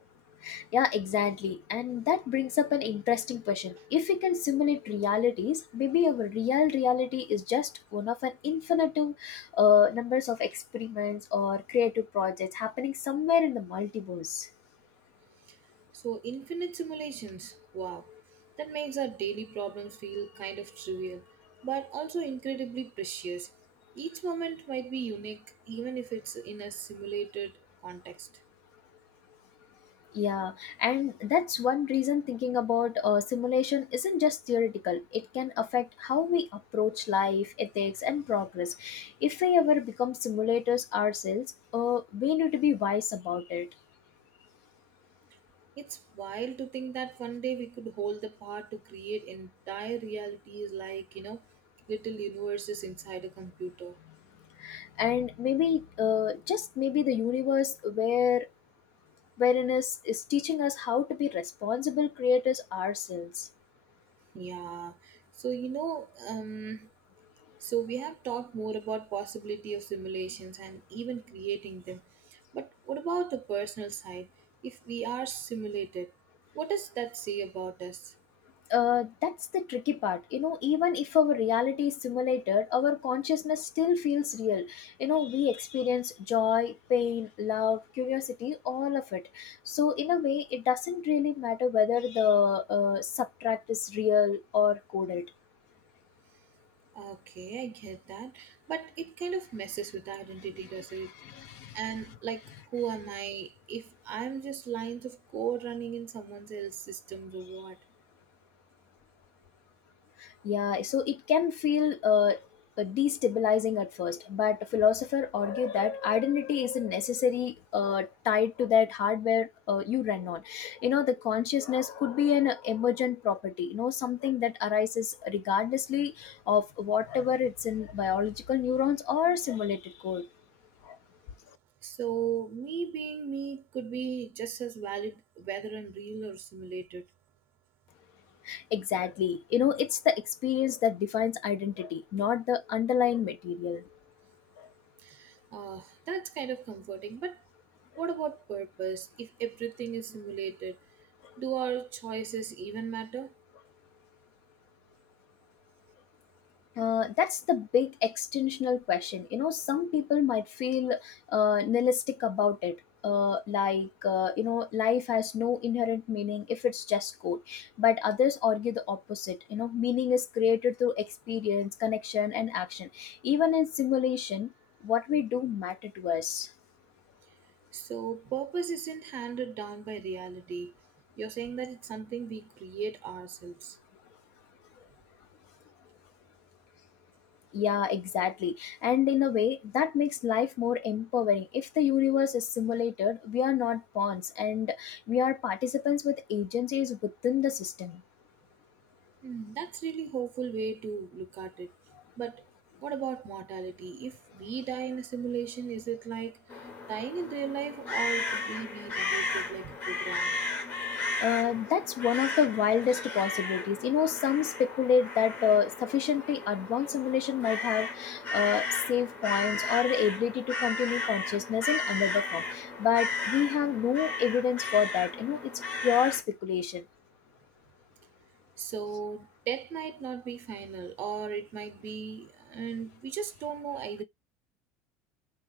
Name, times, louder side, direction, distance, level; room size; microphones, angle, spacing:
voice 1, 0.4-14.5 30.1-41.5 41.7-43.7 54.6-58.5 59.4-63.5 78.7-95.3 101.2-101.8 110.2-112.4 112.8-130.3 130.8-131.0 138.4-143.8 144.6-144.7 156.8-162.8 163.0-174.5 174.8-176.5 187.5-198.0 210.9-226.8, left 8 dB, 60° left, 0.4 m, -28 dB
voice 2, 15.9-18.1 18.6-21.2 21.6-23.5 23.9-27.5 27.8-28.3 45.8-51.4 51.9-54.0 64.3-66.9 67.6-72.0 72.3-74.3 74.6-76.1 76.5-78.1 96.9-101.1 101.7-107.8 131.8-137.0 145.0-147.4 148.0-150.8 151.4-153.3 177.7-180.7 181.2-183.8 199.2-201.7 202.2-202.4 202.8-210.4 228.6-234.0, right 7 dB, 45° right, 0.6 m, -36 dB
Raven Army, 206.5-226.2, left 3 dB, 35° left, 0.9 m, -35 dB
3.4 x 2.3 x 3.0 m
supercardioid pair, 135°, 5 cm